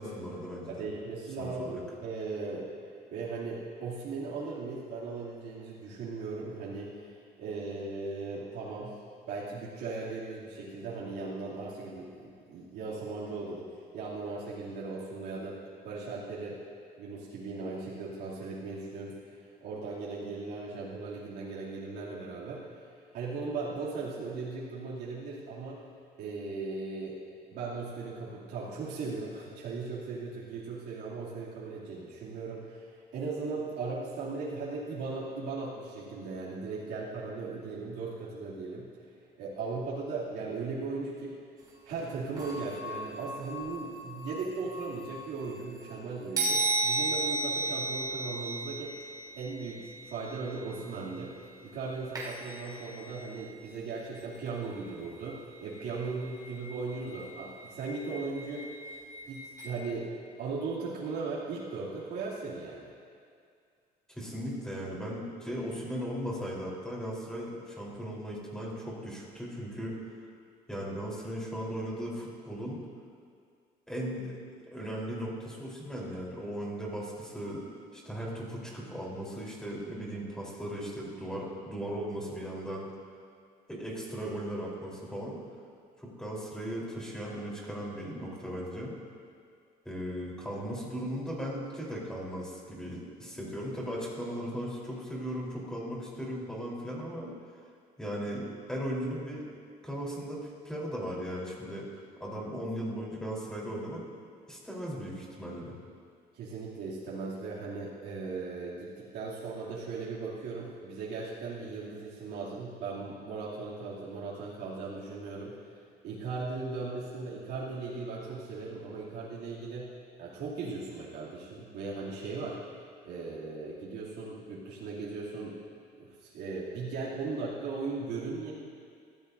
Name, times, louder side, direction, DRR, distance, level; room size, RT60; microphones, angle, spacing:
voice 1, 0.0-0.7 1.4-1.8 64.1-70.2 70.7-72.8 73.9-74.3 74.7-77.6 77.9-82.9 83.7-85.4 86.0-88.9 89.9-97.3 98.0-99.4 99.8-104.0 104.5-105.7, equal, 5° left, -5 dB, 3.8 m, -37 dB
voice 2, 0.7-2.7 3.1-7.1 7.4-9.0 9.3-13.7 13.9-15.6 15.8-16.6 17.0-22.8 23.1-25.8 26.2-27.2 27.5-38.9 39.4-41.4 41.8-49.0 49.3-58.7 59.3-62.9 106.3-115.6 116.0-119.9 120.2-122.6 123.0-125.6 126.0-128.5, right 4 dB, 80° right, -8 dB, 2.7 m, -38 dB
sound 1, 41.6-41.7 41.9-42.0 42.4-46.0 46.4-51.6 52.1-53.4 53.7-59.7, right 2 dB, 25° right, 3.4 m, -36 dB
20.0 x 14.5 x 2.7 m, 2.3 s
cardioid pair, 110°, 17 cm